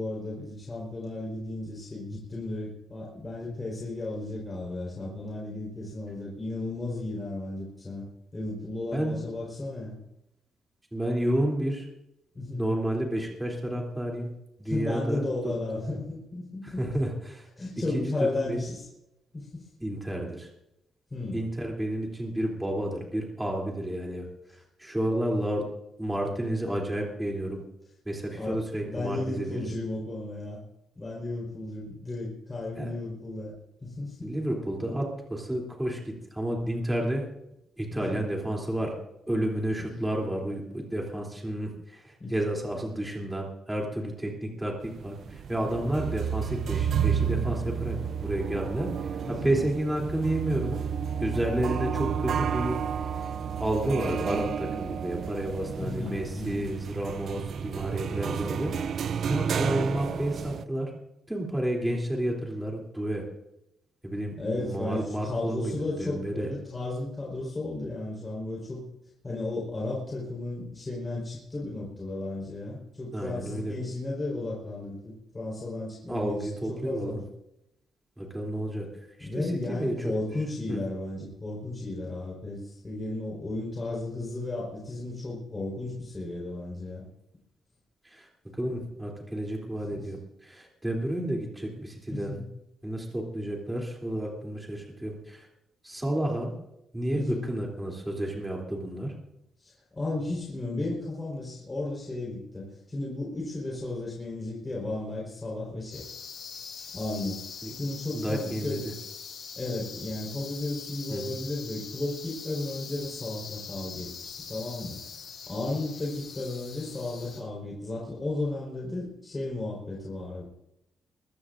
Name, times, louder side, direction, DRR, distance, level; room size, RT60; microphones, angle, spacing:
voice 1, 0.0-8.1 8.3-10.0 12.3-12.6 14.6-16.8 17.6-18.9 19.3-19.7 21.1-21.4 28.4-30.6 31.0-33.5 33.8-34.3 37.9-38.2 39.8-39.9 42.2-42.3 49.2-49.6 55.8-56.6 64.4-68.8 69.2-77.2 79.2-87.0 89.9-90.1 92.1-92.5 97.1-97.5 99.6-106.1 106.9-108.9 109.6-115.2 115.5-120.4, left 2 dB, 20° left, -4 dB, 4.3 m, -34 dB
voice 2, 10.9-11.9 12.6-14.3 14.6-15.8 16.6-17.5 17.9-18.6 19.8-20.5 21.3-24.3 24.5-25.7 26.0-27.6 28.0-29.7 32.7-32.9 34.2-37.2 37.8-39.0 39.3-50.7 51.2-58.7 59.3-60.9 61.3-63.2 64.0-66.5 73.1-73.8 76.1-77.2 78.2-78.9 79.2-80.1 80.7-80.8 88.0-88.3 88.5-92.3 92.8-95.5 95.8-96.5 96.9-99.1 107.6-107.7 108.1-108.9 111.1-111.4, right 1 dB, 10° right, -1 dB, 3.2 m, -31 dB
sound 1, 44.8-60.6, right 7 dB, 55° right, 0.5 m, -31 dB
sound 2, 105.9-117.4, left 6 dB, 60° left, 6.8 m, -43 dB
22.0 x 15.0 x 2.6 m, 0.84 s
cardioid pair, 145°, 0 cm